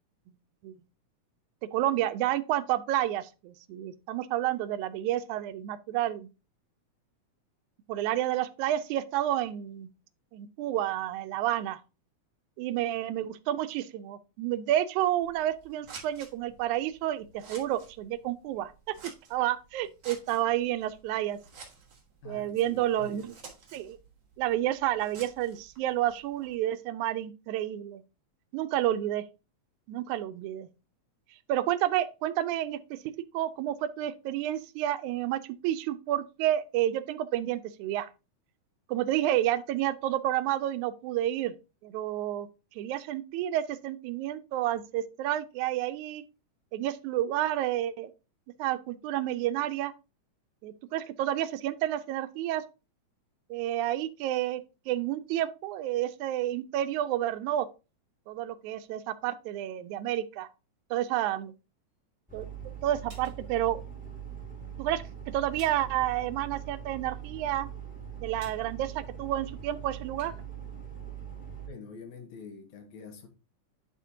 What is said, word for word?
de Colombia. Ya en cuanto a playas, que si estamos hablando de la belleza del natural por el área de las playas, sí he estado en, en Cuba, en La Habana, y me, me gustó muchísimo. De hecho, una vez tuve un sueño con el paraíso y te aseguro, soñé con Cuba. estaba, estaba ahí en las playas, eh, viéndolo, en, sí, la belleza, la belleza del cielo azul y de ese mar increíble. Nunca lo olvidé, nunca lo olvidé. Pero cuéntame, cuéntame en específico cómo fue tu experiencia en Machu Picchu, porque eh, yo tengo pendiente ese viaje. Como te dije, ya tenía todo programado y no pude ir, pero quería sentir ese sentimiento ancestral que hay ahí, en ese lugar, eh, esa cultura milenaria. Eh, ¿Tú crees que todavía se sienten las energías eh, ahí que, que en un tiempo eh, ese imperio gobernó todo lo que es esa parte de, de América? Toda esa, toda esa parte, pero ¿tú crees que todavía emana cierta energía de la grandeza que tuvo en su tiempo ese lugar? Bueno, obviamente ya queda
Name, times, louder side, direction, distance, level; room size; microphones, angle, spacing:
voice 1, 1.7-6.3 7.9-9.9 10.3-11.8 12.6-21.4 22.3-23.3 23.7-24.0 24.4-28.0 28.5-29.2 29.9-30.7 31.5-33.0 33.3-38.1 38.9-41.5 41.8-42.5 42.8-46.2 46.7-48.1 48.6-49.9 50.6-52.6 53.5-57.7 58.3-60.5 60.9-61.5 62.3-62.5 62.8-63.8 64.8-65.0 65.3-67.7 68.2-70.3, right 13 dB, 90° right, 2.0 m, -30 dB
Scissors, 15.1-26.5, right 4 dB, 45° right, 1.8 m, -52 dB
voice 2, 22.2-23.3 71.7-73.3, left 5 dB, 75° left, 2.5 m, -46 dB
sound 1, 62.0-62.1 63.1-63.4 65.6-65.9 68.4-68.7 70.2-70.4, right 3 dB, 70° right, 3.3 m, -52 dB
sound 2, 62.3-71.7, right 8 dB, 5° right, 1.9 m, -42 dB
11.0 x 4.3 x 2.8 m
omnidirectional pair, 3.3 m